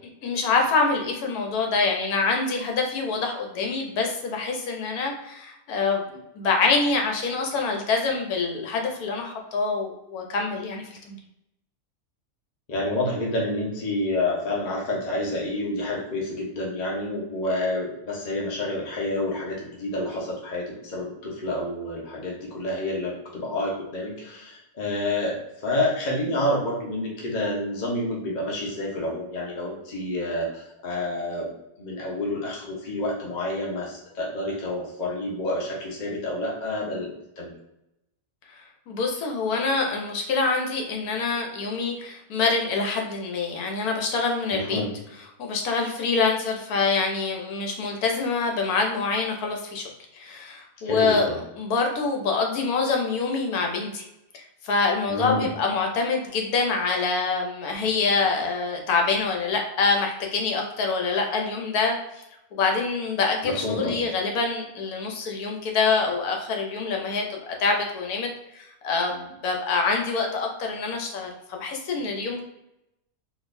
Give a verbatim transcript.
مش عارفة أعمل إيه في الموضوع ده، يعني أنا عندي هدفي واضح قدّامي، بس باحس إن أنا آآ باعاني عشان أصلًا ألتزم بالهدف اللي أنا حاطاه وأكمّل يعني في التمرين. يعني واضح جدًا إن أنتِ فعلًا عارفة أنتِ عايزة إيه، ودي حاجة كويسة جدًا يعني، وبس هي مشاغل الحياة والحاجات الجديدة اللي حصلت في حياتِك بسبب الطفل أو الحاجات دي كلّها هي اللي ممكن تبقى عائق قدّامِك. آآ، فخلّيني أعرف برضه منِّك كده نظام يومِك بيبقى ماشي إزاي في العموم؟ يعني لو أنتِ آآ، من أوله لآخره في وقت معيّن مس تقدري توفّريه بشكل ثابت أو لأ بل للتمرين؟ بُص، هو أنا المشكلة عندي إن أنا يومي مَرِن إلى حدٍ ما، يعني أنا باشتغل من مفهوم. البيت وباشتغل freelancer فيعني مش ملتزمة بميعاد معيّن أخلّص فيه شغلي، حلو جدًا. وبرضه باقضّي معظم يومي مع بنتي، فالموضوع إمم. بيبقى مُعتمد جدًا على م هي آآ تعبانة والّا لأ، محتاجاني أكتر والّا لأ اليوم ده، وبعدين بأجّل مفهوم آه. شغلي غالبًا لنُص اليوم كده أو آخر اليوم لمّا هي تبقى تعبت ونامت. آآ بابقى عندي وقت أكتر إن أنا أشتغل، فباحس إن اليوم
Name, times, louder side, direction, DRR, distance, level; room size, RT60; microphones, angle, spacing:
voice 1, 0.2-11.2 38.9-44.8 45.4-54.1 54.3-61.9 62.5-72.4, left 4 dB, 75° left, 2 dB, 1.2 m, -25 dB
voice 2, 12.7-31.5 31.8-37.1 37.4-37.5 44.5-44.9 50.8-51.4 55.1-55.5 63.4-64.0, left 1 dB, 35° left, -3 dB, 0.8 m, -28 dB
3.9 x 2.5 x 2.6 m, 0.86 s
omnidirectional pair, 1.6 m